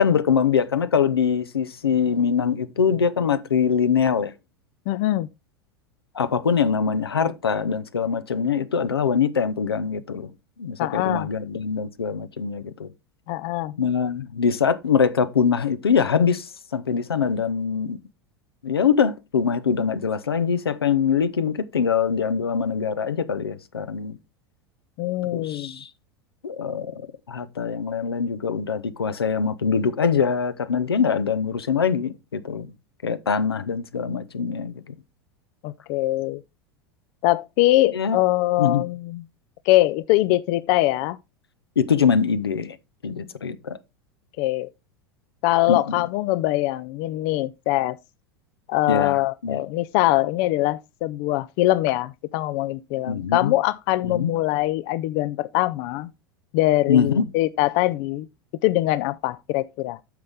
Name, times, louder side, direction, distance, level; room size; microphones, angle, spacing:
voice 1, 0.0-4.3 6.1-10.3 10.6-12.9 13.8-18.0 18.6-24.2 25.3-25.9 26.4-32.7 33.0-34.7 37.9-38.2 38.6-38.8 41.8-42.8 43.0-43.8 45.7-46.0 48.9-49.6 53.0-53.6 54.0-54.3 56.9-57.3, left 6 dB, 85° left, 0.8 m, -23 dB
voice 2, 4.9-5.3 10.8-11.3 13.3-13.8 25.0-25.8 35.6-36.4 37.2-39.2 39.7-41.2 44.4-44.7 45.4-47.9 48.7-56.1 56.5-58.3 58.6-60.0, left 17 dB, 55° left, 0.5 m, -22 dB
9.4 x 6.5 x 3.4 m
hypercardioid pair, 85°, 12 cm